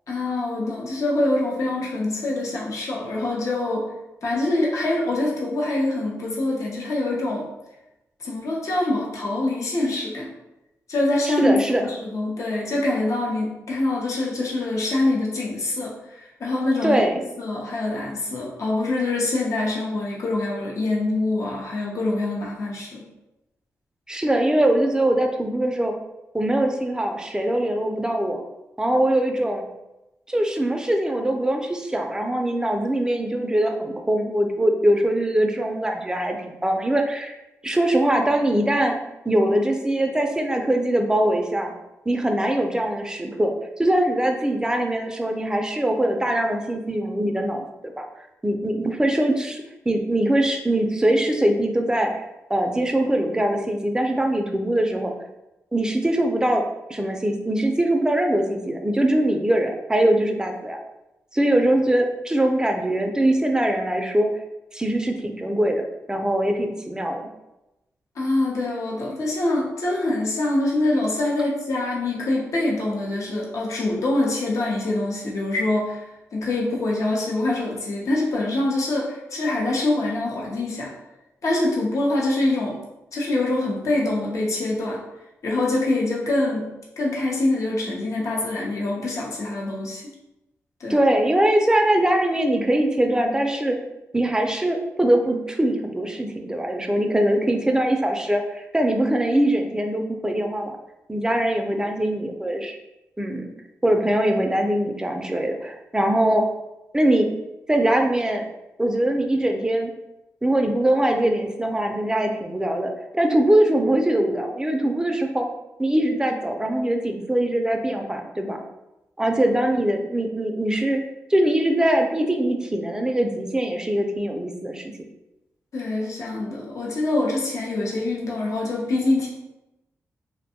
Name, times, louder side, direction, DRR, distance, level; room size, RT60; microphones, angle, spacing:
voice 1, 0.1-3.8 4.2-7.5 8.2-10.3 10.9-17.0 17.4-23.1 68.2-76.0 76.3-80.9 81.4-82.8 83.1-85.0 85.4-86.7 87.0-90.0 90.8-91.0 125.7-129.3, left 2 dB, 65° left, -3 dB, 0.7 m, -24 dB
voice 2, 11.3-11.9 16.8-17.2 24.1-25.9 26.3-28.4 28.8-29.7 30.3-37.4 37.6-39.0 39.3-41.7 42.1-48.0 48.4-55.1 55.7-56.6 56.9-60.8 61.3-64.3 64.7-67.3 90.9-93.8 94.1-100.8 101.1-102.8 103.2-103.5 103.8-106.4 106.9-107.3 107.7-108.4 108.8-109.9 110.4-115.5 115.8-118.6 119.2-121.0 121.3-124.9, right 1 dB, 15° right, 4 dB, 0.4 m, -22 dB
2.5 x 2.2 x 2.7 m, 0.95 s
cardioid pair, 60°, 6 cm